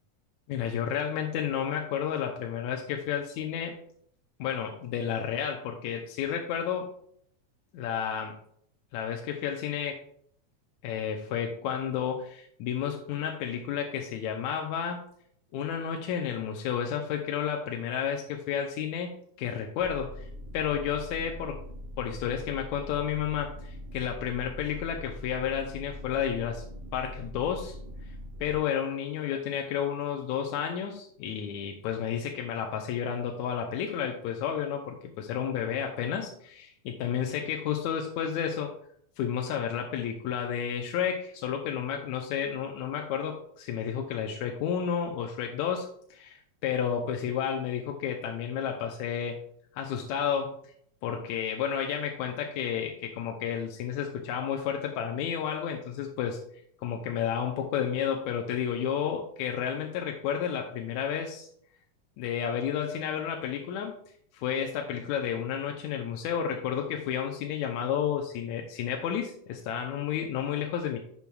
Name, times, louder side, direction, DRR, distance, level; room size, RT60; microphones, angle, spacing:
voice 1, 0.5-3.7 4.4-6.9 7.7-8.4 8.9-10.0 10.8-15.0 15.5-19.1 19.4-20.3 20.5-21.6 22.0-26.6 26.9-27.8 28.4-38.7 39.2-49.4 49.7-50.6 51.0-56.4 56.8-61.5 62.2-64.0 64.3-71.0, left 8 dB, 80° left, 2 dB, 2.0 m, -31 dB
Blood Drone, 19.8-28.6, left 1 dB, 50° right, 0.8 m, -42 dB
10.5 x 7.0 x 2.3 m, 0.65 s
omnidirectional pair, 3.5 m